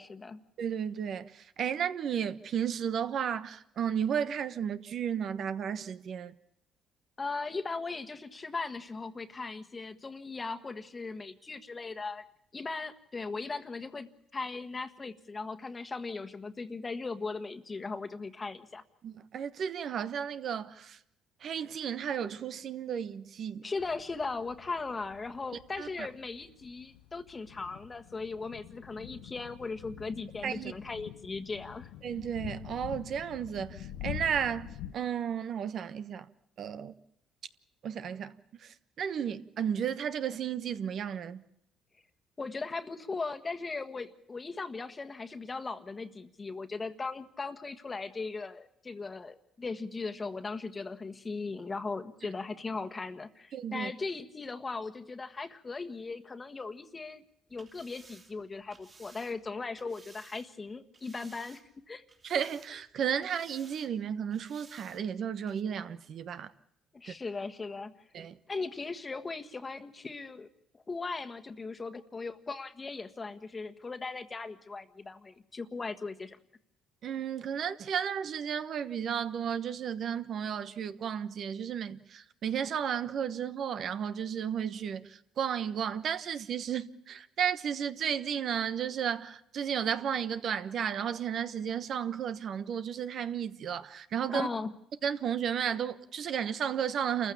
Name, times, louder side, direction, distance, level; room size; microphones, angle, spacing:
voice 1, 0.0-0.4 7.2-12.2 12.5-18.8 23.6-31.9 42.4-57.2 57.5-61.6 61.9-62.0 66.9-67.9 68.5-70.5 70.9-76.4 94.3-94.7, left 4 dB, 25° left, 1.5 m, -38 dB
voice 2, 0.6-6.3 19.0-21.0 21.4-23.6 25.8-26.1 30.4-30.7 32.0-34.7 34.9-36.3 36.6-36.9 37.8-38.4 38.6-41.4 53.5-53.9 62.2-66.5 67.1-67.2 68.1-68.4 77.0-94.5 95.0-97.3, right 8 dB, 55° right, 1.2 m, -33 dB
sound 1, 23.8-34.9, left 12 dB, 90° left, 0.8 m, -46 dB
sound 2, 57.5-60.5 60.9-61.8 62.1-62.9 63.2-63.9 64.3-65.0 65.5-65.6, right 4 dB, 30° right, 3.5 m, -57 dB
28.5 x 15.0 x 8.6 m
cardioid pair, 105°, 0 cm